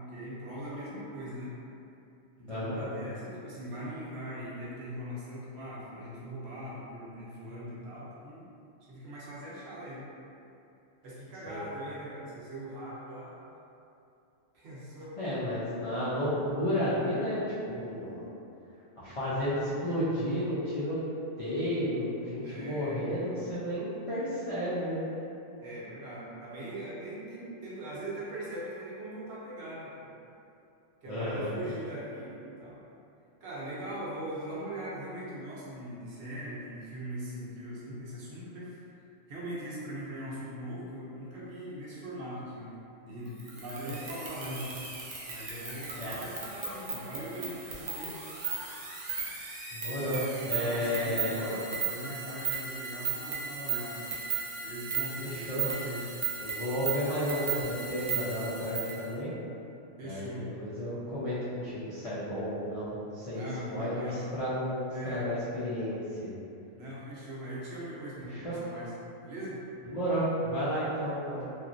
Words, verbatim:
Ok, prova é a mesma coisa, né? Então, numa Aham. dessa, tipo assim, vai num lugar e deve ter reclamação, tipo, ah, a gente foi roubado por, né, fulano e tal, daí acho que fica mais fácil de achar daí, né? Mas que cagada Sim. também, né, cara? Esqueceu o rádio lá. Pensou? É, mas na loucura ali, né? Tipo, a fazenda explodindo, tiroteio, gente É, morrendo, você nem percebe, né? é verdade. Também é, tem, tem, tem, às vezes até percebe, mas também tem como tentar pegar, né, cara? Que é mais de Aham. fugir dali e tal. Cara, legal, eu vou, eu vou dar uma olhada. Realmente eu gosto de, de série, de, de filme nesse sentido, assim, nesse assunto, né? Realmente esse pra mim também é um assunto novo que eu nunca vi nesse formato, assim, né? De gente batendo só falando. Mas eu vou, vou dar uma É, olhada também, cara. Valeu pela indicação aí. demorou. Talvez, talvez É, seja, talvez mais tarde seja legal pra dar uma olhada. Aí eu te conto o que que eu achei fechou. também. Eu vou ver mais alguns roteiros agora à tarde também. Daí Fechou. depois eu comento contigo se é bom ou não, sem Não, spoilers, tranquilo. pra não estragar a É, experiência. não, fechou. Aí eu te chamo depois pra gente Fechou? conversar mais. Beleza? Demorou. Vai lá então, irmão.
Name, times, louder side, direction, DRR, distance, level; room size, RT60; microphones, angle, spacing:
voice 1, 0.0-1.5 2.4-8.4 8.9-10.1 11.0-13.4 14.5-15.1 17.9-18.1 22.4-23.0 25.6-30.1 31.0-32.8 33.4-38.9 39.3-42.8 43.0-45.0 45.3-48.2 49.9-56.1 60.0-60.5 63.3-64.2 64.9-65.3 66.7-69.6, right 1 dB, 65° right, -7 dB, 0.9 m, -41 dB
voice 2, 2.5-2.9 11.5-11.6 15.2-17.4 17.7-18.2 19.0-21.0 21.4-25.0 31.1-31.6 46.0-46.2 49.7-51.4 55.2-55.7 56.4-59.3 60.0-60.3 60.6-63.5 63.7-66.4 68.3-68.6 69.9-71.4, equal, 60° left, -11 dB, 0.3 m, -32 dB
sound 1, 43.4-59.0, right 6 dB, 80° right, 0.3 m, -36 dB
2.9 x 2.4 x 2.5 m, 2.7 s
omnidirectional pair, 1.3 m